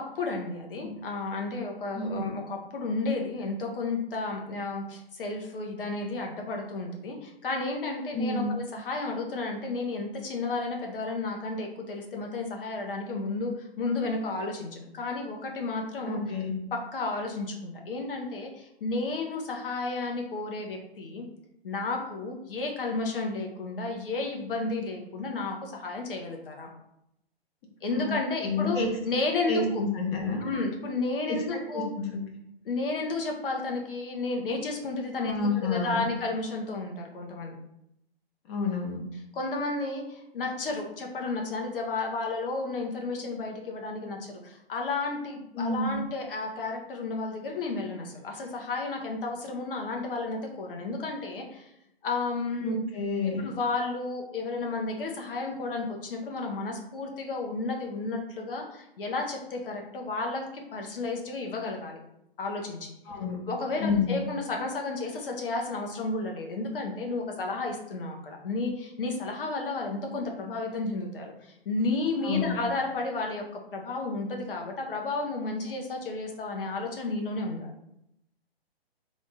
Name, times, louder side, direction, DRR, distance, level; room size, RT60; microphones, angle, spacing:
voice 1, 0.0-16.2 16.7-21.3 21.6-26.7 27.8-28.8 29.0-29.8 30.4-31.9 32.6-37.6 39.3-51.7 52.0-52.8 53.2-62.0 62.4-62.9 63.5-77.7, left 3 dB, 60° left, 1 dB, 1.0 m, -32 dB
voice 2, 8.1-8.5 16.0-16.5 27.9-28.1 28.4-28.9 29.5-30.5 31.3-32.2 35.2-36.1 38.5-39.0 45.5-46.0 52.6-53.4 63.1-63.4 63.8-64.2 72.2-72.6, left 3 dB, 25° left, 1 dB, 0.7 m, -29 dB
3.5 x 2.4 x 4.0 m, 0.80 s
hypercardioid pair, 140°, 31 cm